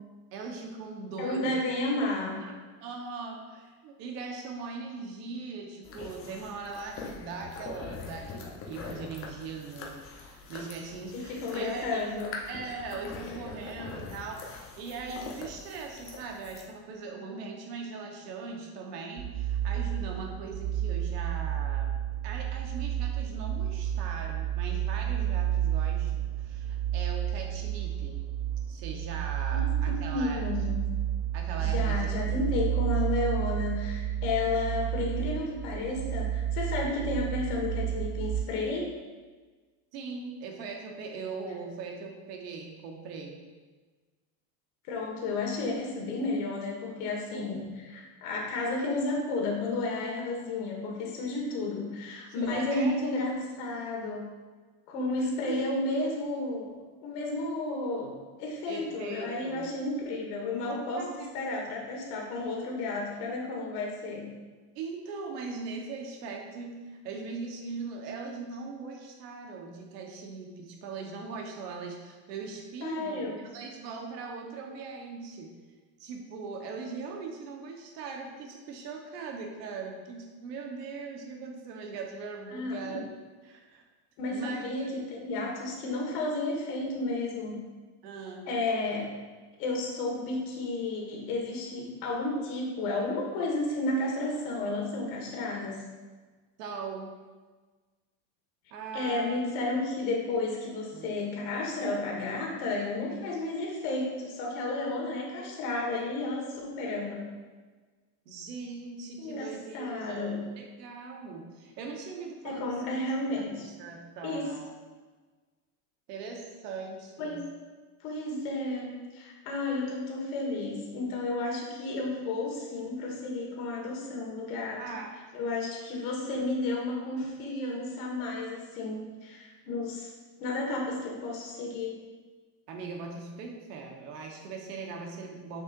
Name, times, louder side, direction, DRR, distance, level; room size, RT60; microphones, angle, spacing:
voice 1, 0.3-1.6 2.4-12.1 12.5-21.9 22.2-28.2 28.7-30.5 31.3-32.1 39.9-43.4 52.3-53.3 55.2-55.7 58.7-59.6 61.0-61.3 64.7-73.2 73.5-75.5 76.0-83.8 84.3-84.9 88.0-88.5 96.6-97.1 98.7-99.4 100.9-101.2 108.2-112.8 113.6-114.7 116.1-117.4 124.8-125.1 132.7-135.6, right 4 dB, 80° right, 2 dB, 1.3 m, -40 dB
voice 2, 1.2-2.4 11.1-12.3 29.5-30.8 31.6-38.9 44.9-54.3 54.9-56.7 57.0-58.1 58.4-61.1 61.3-64.3 72.8-73.4 82.5-83.0 84.2-87.6 88.5-89.1 89.6-95.8 98.9-107.2 109.2-110.4 112.4-113.7 114.2-114.5 117.2-117.5 118.0-118.9 119.1-125.0 125.3-130.1 130.4-132.0, left 2 dB, 70° left, -1 dB, 1.8 m, -32 dB
sound 1, 5.8-16.7, left 4 dB, 30° left, 0.9 m, -43 dB
sound 2, 19.2-38.4, right 11 dB, 55° right, 0.5 m, -31 dB
6.6 x 5.9 x 2.6 m, 1.3 s
supercardioid pair, 130°, 47 cm